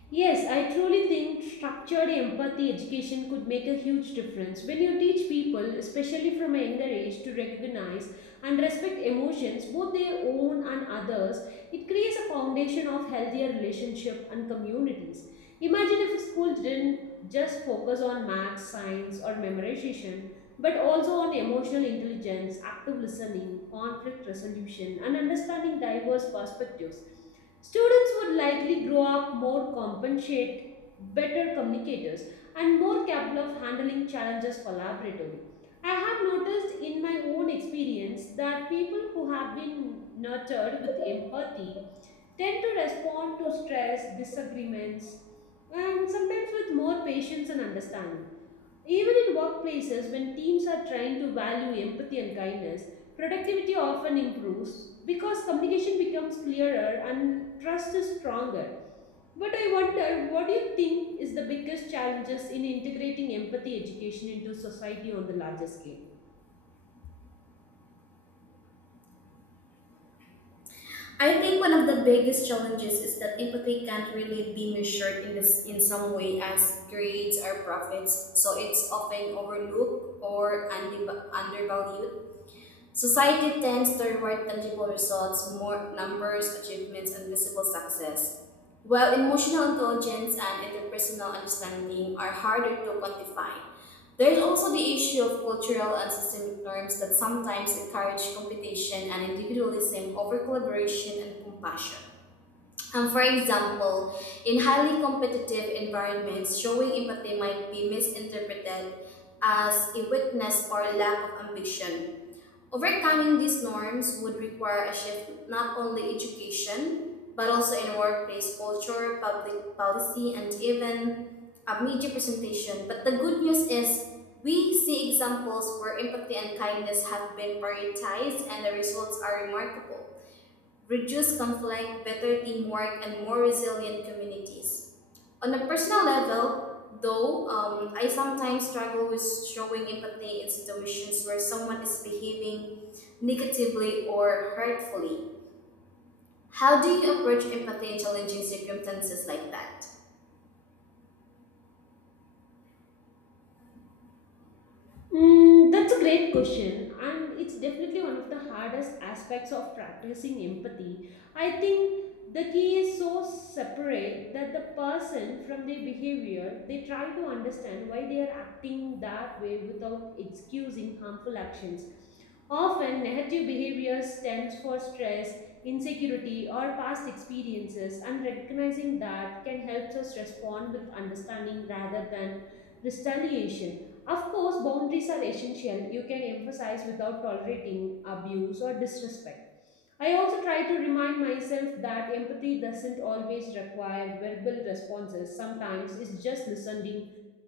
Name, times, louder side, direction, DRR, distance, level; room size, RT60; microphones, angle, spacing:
voice 1, 0.0-20.2 20.6-27.0 27.6-30.6 31.0-35.4 35.8-41.8 42.4-45.1 45.7-48.3 48.8-52.8 53.2-58.7 59.4-66.0 155.1-161.9 162.3-171.8 172.5-175.3 175.6-182.4 182.8-183.8 184.1-189.3 190.0-197.1, left 8 dB, 40° left, 2 dB, 0.7 m, -29 dB
voice 2, 70.7-79.9 80.2-82.1 82.5-88.3 88.8-102.0 102.8-112.0 112.7-116.9 117.4-121.1 121.7-124.0 124.4-130.0 130.9-134.8 135.4-136.5 136.9-142.6 142.9-145.2 146.5-149.7, left 2 dB, 10° left, -2 dB, 1.6 m, -28 dB
6.7 x 4.2 x 6.2 m, 1.3 s
supercardioid pair, 140°, 19 cm